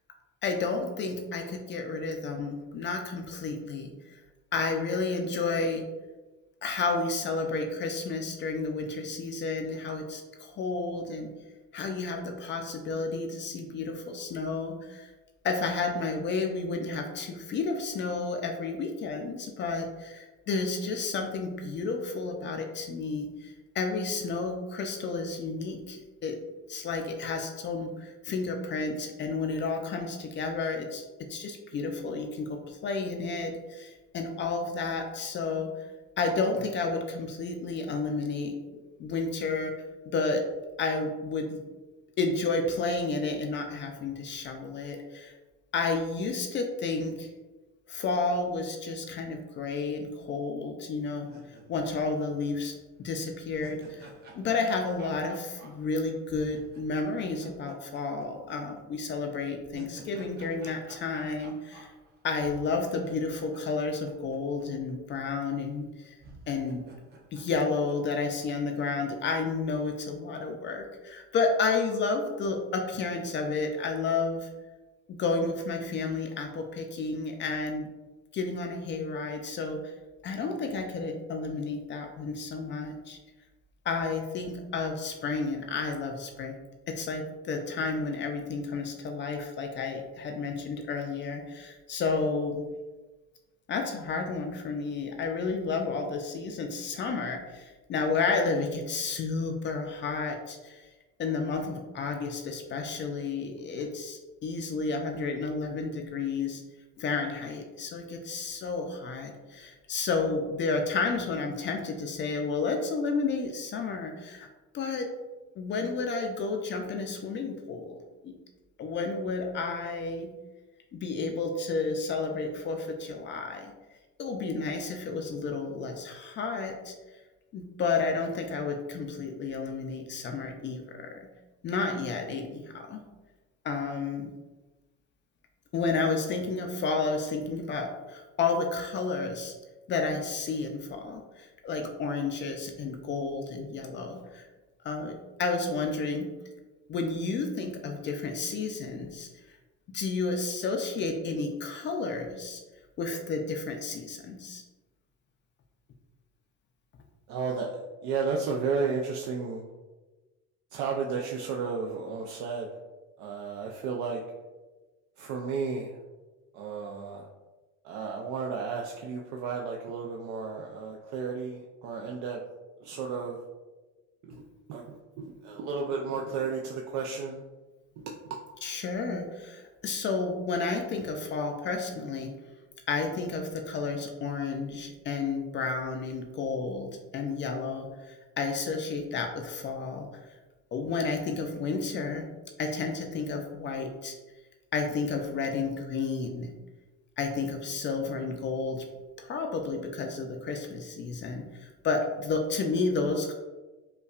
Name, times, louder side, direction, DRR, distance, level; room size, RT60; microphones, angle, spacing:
voice 1, 0.4-4.2 4.5-5.9 6.6-11.3 11.7-15.1 15.4-26.4 26.7-35.9 36.2-38.5 39.0-39.7 40.1-40.4 40.8-41.6 42.2-45.3 45.7-47.3 47.9-52.7 53.0-61.9 62.2-66.2 66.5-66.9 67.3-74.5 75.1-77.9 78.3-79.9 80.2-83.2 83.9-86.5 86.9-92.6 93.7-100.9 101.2-106.6 107.0-114.5 114.7-115.1 115.5-118.0 118.2-118.3 118.8-120.3 120.9-123.7 124.2-126.9 127.5-131.3 131.6-133.0 133.6-134.3 135.7-139.5 139.9-144.5 144.8-146.3 146.9-149.6 149.9-152.6 153.0-154.6 178.6-182.3 182.9-190.2 190.7-192.3 192.6-194.1 194.7-196.5 197.2-198.8 199.2-203.3, left 4 dB, 40° left, 4 dB, 0.4 m, -31 dB
sound 1, 51.2-58.5 58.8-58.9 59.4-64.6 64.9-65.0 65.7-65.8 66.2-68.5, right 3 dB, 35° right, 0.6 m, -51 dB
voice 2, 157.3-159.6 160.7-162.7 163.2-164.2 165.2-166.0 166.5-167.3 167.8-172.4 172.8-173.4 174.2-174.4 174.7-177.4 178.0-178.2, right 5 dB, 70° right, -1 dB, 0.5 m, -33 dB
5.3 x 2.2 x 2.4 m, 1.2 s
cardioid pair, 135°, 31 cm